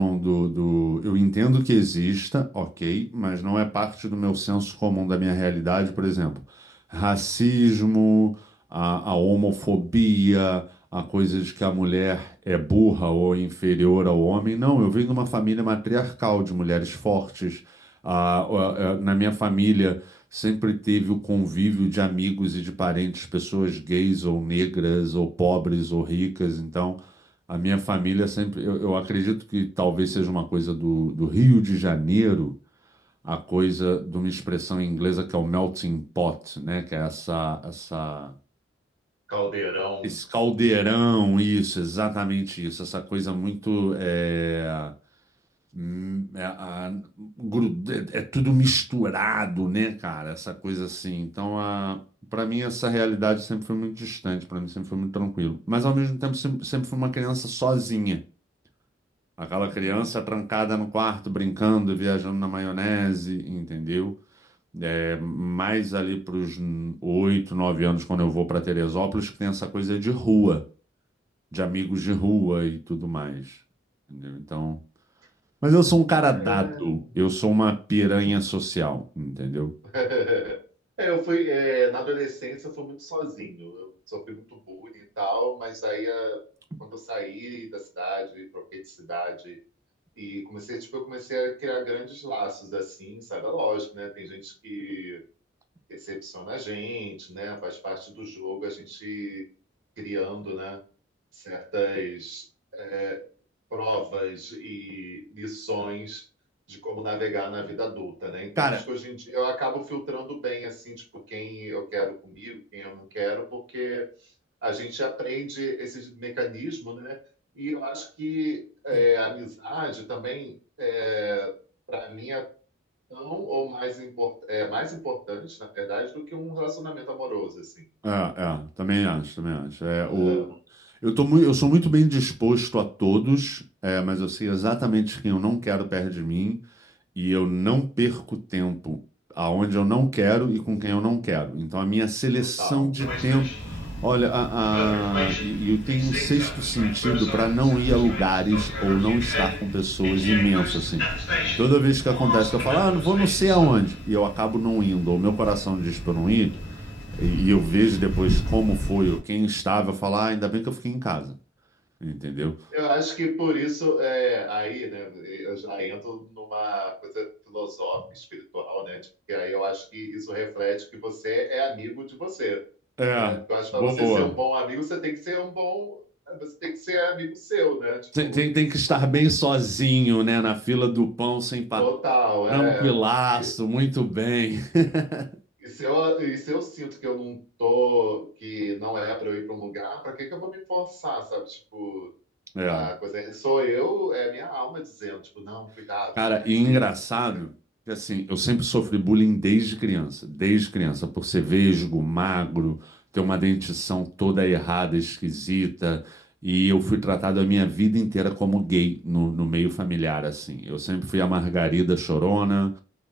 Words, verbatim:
Do, do, eu entendo que exista, ok, mas não é parte do meu senso comum, da minha realidade, por exemplo, racismo, a, a homofobia, a coisa de que a mulher é burra ou inferior ao homem. Não, eu venho de uma família matriarcal, de mulheres fortes. A, a, a, na minha família sempre teve o convívio de amigos e de parentes, pessoas gays ou negras, ou pobres ou ricas, então... A minha família sempre... Eu, eu acredito que talvez seja uma coisa do, do Rio de Janeiro, a coisa de uma expressão em inglesa que é o melting pot, né? Que é essa... essa caldeirão. Esse caldeirão, isso, exatamente isso. Essa coisa muito... É, é, a, é tudo misturado, né, cara? Essa coisa assim. Então, a... Para mim, essa realidade sempre foi muito distante, para mim sempre foi muito tranquilo. Mas, ao mesmo tempo, sempre, sempre fui uma criança sozinha. Aquela criança trancada no quarto, brincando, viajando na maionese, entendeu? É, mais ali para os oito, nove anos, quando eu vou para Teresópolis, que tem essa coisa de rua, de amigos de rua e tudo mais. Entendeu? Então... Mas eu sou um cara dado, eu sou uma piranha social, entendeu? É, eu fui, é, na adolescência eu fui muito sozinho, eu sofri muito bullying e tal, mas aí quando eu saí da cidade, troquei de cidade e comecei, tipo, eu comecei a criar grandes laços assim, sabe? Lógico, né? Tem gente que recepciona a gente, né? Faz parte do jogo a gente criando, né? Certas é, provas e lições de como navegar na vida adulta, né? Então, Cara, acho que hoje em dia eu acabo filtrando bem, assim, tipo, quem eu quero comigo, quem eu não quero, porque a gente aprende esse mecanismo, né? E eu acho que é, a amizade também, é, para mim, é tão ou mais, import é, mais importante, na verdade, do que um relacionamento amoroso, assim. É, é, também acho, também acho. É, o... é. Eu, tô muito, eu sou muito bem disposto a todos, é, mas eu sei exatamente quem eu não quero perto de mim e eu não perco tempo aonde eu não quero e com quem eu não quero. Então a minha seleção de tempo... Olha, a, a, eu tenho um sexto sentido para não ir a lugares ou não estar com pessoas imensas, assim. Toda vez que acontece que eu falo, ah, não vou não sei aonde, e eu acabo não indo, ou meu coração diz para eu não ir, e eu vejo depois como foi, ou quem estava, eu falo, ah, ainda bem que eu fiquei em casa, entendeu? Eu acho que por isso, é, aí, né, eu já entro numa coisa filosófica, espiritual, né, porque aí eu acho que isso reflete que você é amigo de você. É, eu acho que para você boa. ser um bom amigo, você tem que ser um bom... Você tem que ser amigo seu, né? Tipo... Tem, tem, tem que estar bem sozinho, né? Na fila do pão, sem parar. Total, é. Tranquilaço, muito bem. E se, eu, e se eu sinto que eu não tô... Que não é para eu ir para um lugar, para que que eu vou me forçar, sabe? Tipo... É. A coisa, sou eu, é minha alma dizendo, tipo, não, cuidado. Cara, e engraçado... Assim, eu sempre sofri bullying desde criança, desde criança, por ser vesgo, magro, ter uma dentição toda errada, esquisita, e eu fui tratado a minha vida inteira como gay no, no meio familiar, assim. Eu sempre fui a Margarida chorona,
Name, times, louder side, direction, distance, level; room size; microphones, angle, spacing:
voice 1, 0.0-8.3 8.7-10.6 10.9-26.9 27.5-32.5 33.2-38.3 40.0-44.9 45.7-52.0 52.3-58.2 59.4-64.1 64.7-70.6 71.5-73.6 74.1-74.8 75.6-79.7 108.6-108.8 128.0-130.5 131.0-136.6 137.2-139.0 139.4-156.5 157.2-161.3 162.0-162.5 173.0-173.4 173.8-174.3 178.1-181.8 182.5-185.3 192.5-192.9 196.2-197.5 197.9-212.7, right 2 dB, 15° right, 0.3 m, -24 dB
voice 2, 39.3-40.2 76.3-76.9 79.9-80.6 81.0-86.4 86.8-89.6 90.2-95.2 95.9-99.4 100.0-100.8 101.3-102.5 102.7-103.2 103.7-106.2 106.7-114.1 114.6-117.2 117.5-121.5 121.9-122.5 123.1-127.7 130.0-130.5 140.6-141.0 142.4-142.9 162.7-169.0 169.3-172.6 173.2-178.4 178.9-179.2 181.8-183.0 183.3-183.5 185.6-192.1 192.7-196.8 197.3-197.4, equal, 90° right, 1.5 m, -29 dB
sound 1, 143.0-159.2, left 1 dB, 85° left, 1.3 m, -30 dB
3.5 x 2.4 x 2.6 m
head